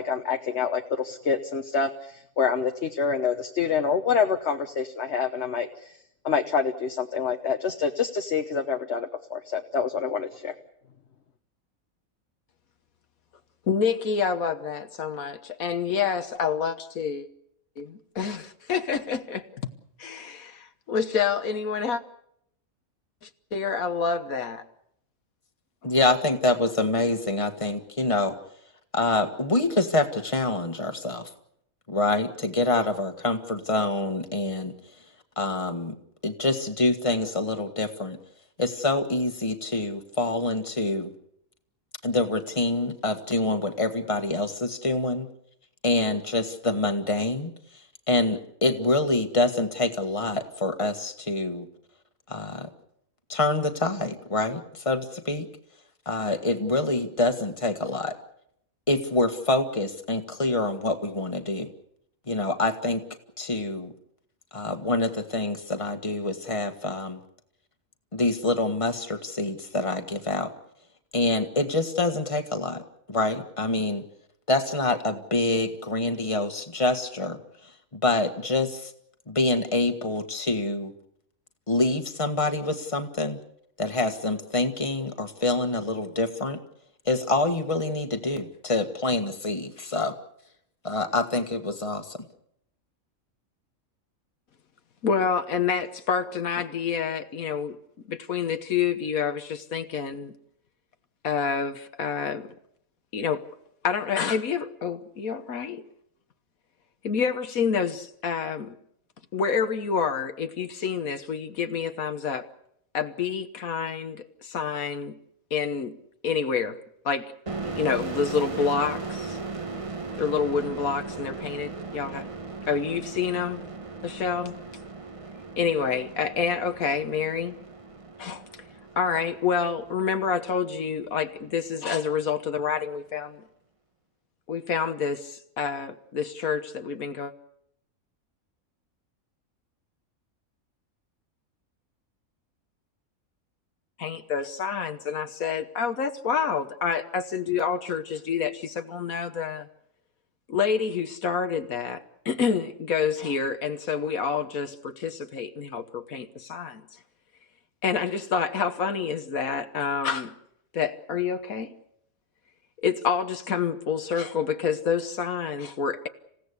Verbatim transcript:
I'm acting out like little skits and stuff where I'm the teacher and they're the student, or whatever conversation I have, and I might I might try to do something like that just to just to see, because I've never done it before. So that was what I wanted to share. Nikki, I love that so much. And yes, I love to. Lachelle, anyone have to share? I love that. Yeah, I think that was amazing. I think, you know, uh, we just have to challenge ourselves, right? To get out of our comfort zone and um, just do things a little different. It's so easy to fall into the routine of doing what everybody else is doing and just the mundane. And it really doesn't take a lot for us to uh, turn the tide, right? So to speak. Uh, it really doesn't take a lot if we're focused and clear on what we want to do. You know, I think to uh, one of the things that I do is have um, these little mustard seeds that I give out. And it just doesn't take a lot, right? I mean, that's not a big, grandiose gesture, but just being able to leave somebody with something that has them thinking or feeling a little different is all you really need to do to plant the seed. So uh, I think it was awesome. Well, and that sparked an idea, you know, between the two of you. I was just thinking of, uh, you know, I don't know, have you ever, oh, you all right? Have you ever seen those, um, wherever you are, if you've seen this, will you give me a thumbs up? A be kind sign in anywhere, like, you know, those little blocks, they're little wooden blocks and they're painted. Y'all have, oh, you've seen them, Lachelle? Anyway, uh, and, okay, Mary. All right, well, remember I told you, like, this is as a result of the writing, we found, we found this, uh, this church that we've been going paint those signs. And I said, oh, that's wild. I, I said, do all churches do that? She said, well, no, the lady who started that goes here. And so we all just participate and help her paint the signs. And I just thought, how funny is that? Um, that, are you okay? It's all just coming full circle because those signs were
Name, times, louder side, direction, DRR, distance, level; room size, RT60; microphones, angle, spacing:
voice 1, 0.0-5.9 6.2-10.5, left 6 dB, 55° left, 6 dB, 1.3 m, -27 dB
voice 2, 13.7-17.3 17.8-19.7 20.0-22.0 23.2-24.7 95.0-97.8 98.1-100.3 101.2-102.5 103.1-103.5 103.8-105.8 107.0-108.8 109.3-112.5 112.9-115.2 115.5-116.0 116.2-116.8 117.0-119.4 120.2-122.3 122.7-123.6 124.0-124.5 125.6-127.5 128.2-128.4 129.0-133.4 134.5-137.3 144.0-149.7 150.5-156.8 157.8-160.3 160.7-161.7 162.8-166.1, left 6 dB, 80° left, 9 dB, 1.6 m, -28 dB
voice 3, 25.8-28.3 28.9-31.3 31.9-34.7 35.4-36.0 36.2-38.2 38.6-41.1 42.0-45.3 45.8-47.5 48.1-51.7 52.3-52.7 53.3-55.5 56.0-58.1 58.9-61.7 62.3-63.0 63.4-63.9 64.5-67.2 68.1-70.5 71.1-72.8 73.1-74.0 74.5-77.4 77.9-78.9 79.3-80.9 81.7-83.4 83.8-86.6 87.0-90.1 90.8-92.2, left 2 dB, 25° left, 7 dB, 1.7 m, -26 dB
sound 1, 117.5-130.9, right 3 dB, 25° right, 1.1 m, -37 dB
27.5 x 16.5 x 8.2 m, 0.74 s
omnidirectional pair, 1.5 m